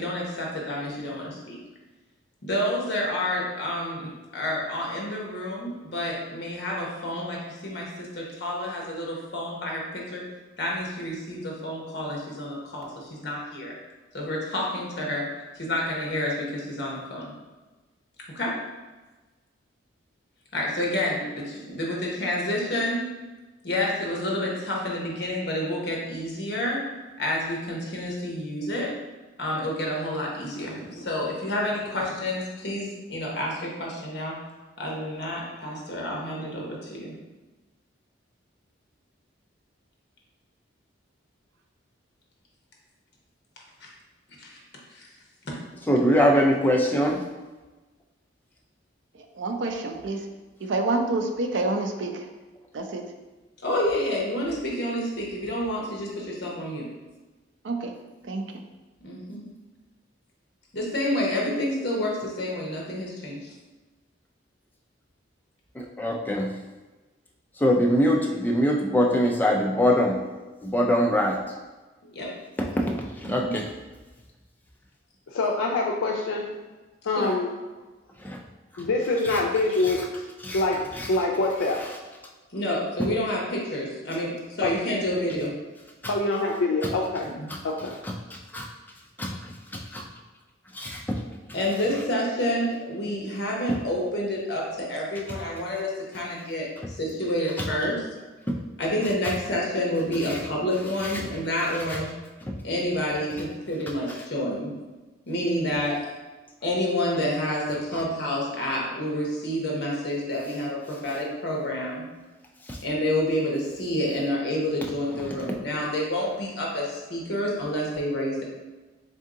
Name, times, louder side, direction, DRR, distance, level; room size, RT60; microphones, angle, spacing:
voice 1, 0.0-1.6 2.4-10.2 10.6-13.7 14.1-17.3 18.3-18.6 20.5-23.1 23.6-26.9 27.2-28.9 29.4-34.4 34.8-37.1 43.8-43.9 44.4-44.6 44.9-45.1 53.6-56.9 59.0-59.4 60.7-63.4 72.0-72.3 77.1-77.3 82.5-85.5 87.4-87.5 91.5-98.0 98.8-102.1 102.6-104.7 105.3-106.0 106.6-112.0 112.8-118.4, left 1 dB, 55° left, -2 dB, 0.9 m, -29 dB
voice 2, 45.9-47.3 65.7-66.6 67.6-70.2 70.6-71.4 72.6-73.7 78.2-78.4 78.7-78.9 79.2-79.4 79.8-80.1 80.4-80.6 80.9-81.1 83.0-83.1 86.0-86.1 86.8-86.9 87.5-87.6 88.0-88.7 89.2-90.1 90.7-91.2 93.7-93.8 97.6-97.7 98.5-98.6 100.3-100.4 101.0-101.3 101.9-102.0 102.5-102.6 107.9-108.0 112.6-112.8 115.2-115.6, equal, 10° left, 0 dB, 0.4 m, -24 dB
voice 3, 49.1-50.3 50.6-52.3 52.7-53.1 57.6-57.9 58.2-58.6 73.2-73.5, right 2 dB, 70° right, 4 dB, 0.4 m, -28 dB
voice 4, 75.3-76.4 77.0-77.5 78.8-80.2 80.5-80.8 81.1-81.8 84.6-84.7 86.1-87.3 87.6-87.9, left 2 dB, 90° left, -1 dB, 0.4 m, -25 dB
3.6 x 2.7 x 3.7 m, 1.2 s
head